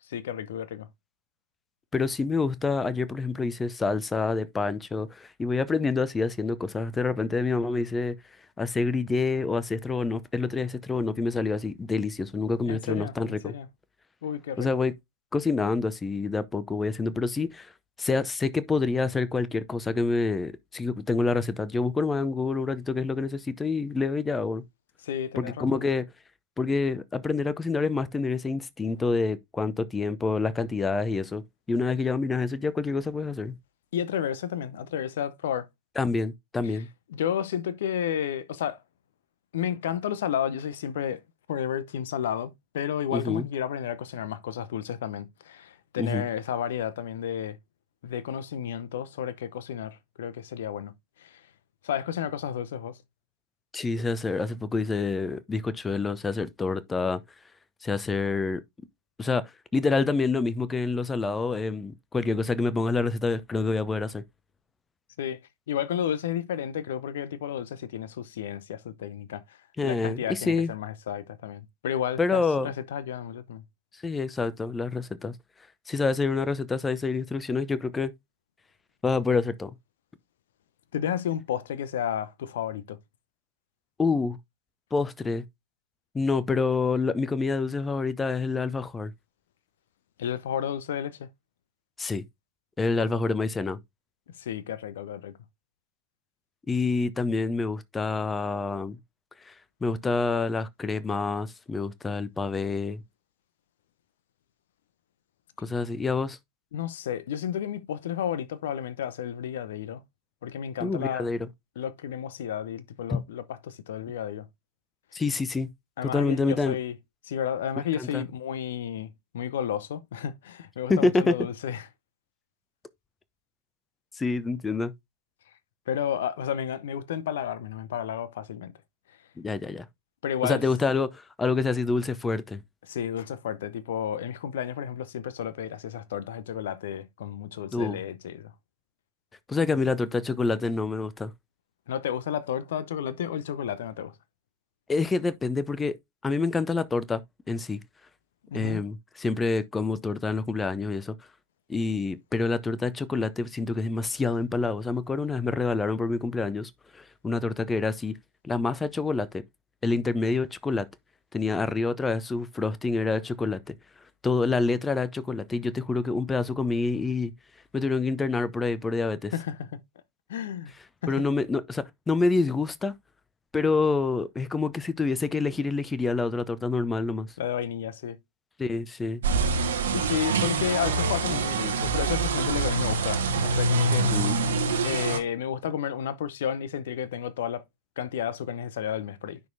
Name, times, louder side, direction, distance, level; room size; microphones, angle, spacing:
voice 1, 0.1-0.9 12.7-13.7 14.2-14.7 25.0-25.8 33.9-35.7 36.6-36.8 37.1-38.8 39.5-41.2 41.5-47.6 48.0-50.9 51.2-51.4 51.8-53.0 65.2-65.4 65.7-69.4 69.8-73.6 80.9-83.0 90.2-91.3 94.4-95.3 106.7-110.0 110.4-111.3 111.8-114.5 116.0-117.0 117.2-121.9 125.9-128.7 130.2-130.6 132.9-138.5 141.9-144.1 148.5-148.8 169.3-169.7 170.3-170.7 171.0-171.2 177.4-178.2 179.9-184.1 184.8-187.6 188.0-189.4, left 9 dB, 60° left, 0.7 m, -32 dB
voice 2, 1.9-8.2 8.6-13.5 14.6-14.9 15.3-17.7 18.0-24.6 25.4-26.0 26.6-31.4 31.7-33.5 36.0-36.9 43.1-43.5 46.0-46.3 53.7-57.2 57.8-58.6 59.2-59.4 59.7-64.2 69.8-70.7 72.2-72.7 74.0-75.3 75.9-78.1 79.0-79.7 84.0-84.4 84.9-85.4 86.1-89.1 92.0-92.2 92.8-93.8 96.7-99.0 99.5-99.6 99.8-103.0 105.6-106.4 110.8-111.5 113.1-113.2 115.1-115.7 116.0-116.8 118.0-118.2 120.9-121.3 124.2-124.9 129.4-129.8 130.4-132.6 137.7-138.0 139.5-141.3 144.9-146.0 146.2-147.2 147.5-147.8 148.5-151.2 151.7-158.2 158.4-159.4 159.8-160.8 161.3-163.7 164.2-167.3 167.7-169.3 171.1-172.9 173.5-177.3 178.6-179.2 184.1-184.4, left 4 dB, 15° left, 0.7 m, -27 dB
sound 1, 179.2-185.2, right 4 dB, 65° right, 1.3 m, -25 dB
9.4 x 6.1 x 2.6 m
figure-of-eight pair, 90°, 0 cm